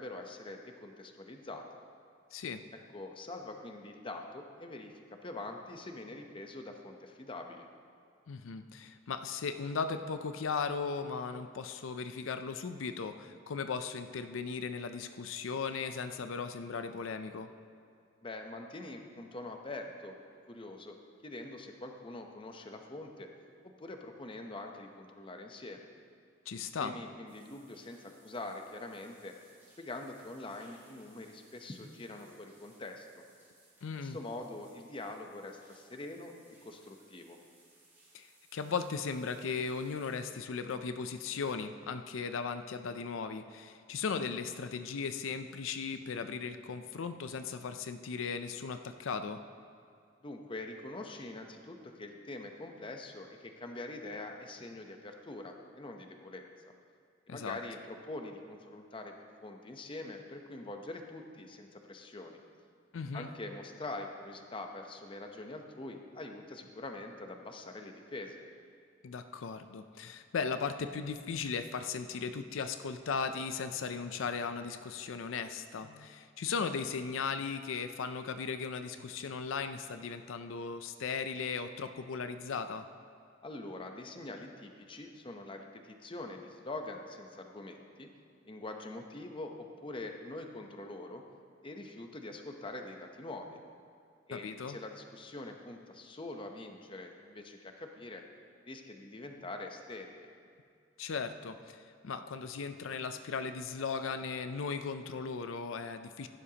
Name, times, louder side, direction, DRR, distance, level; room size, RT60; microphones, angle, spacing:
voice 1, 0.0-1.6 2.9-7.6 18.2-20.2 20.5-21.0 21.2-23.3 23.8-25.9 26.8-29.3 29.8-33.2 34.0-36.3 36.6-37.4 50.2-56.5 57.3-59.1 59.4-62.4 63.1-68.4 83.4-88.1 88.4-91.2 91.6-93.6 94.3-98.2 98.7-100.3, left 2 dB, 25° left, 4 dB, 0.8 m, -44 dB
voice 2, 8.3-17.5 26.5-26.9 33.8-34.2 38.1-49.4 57.3-57.6 62.9-63.3 69.0-82.9 94.3-94.8 101.0-106.3, left 5 dB, 85° left, 9 dB, 0.5 m, -37 dB
sound 1, 27.3-40.2, right 2 dB, 10° right, 2.5 m, -65 dB
15.0 x 11.5 x 2.9 m, 2.4 s
head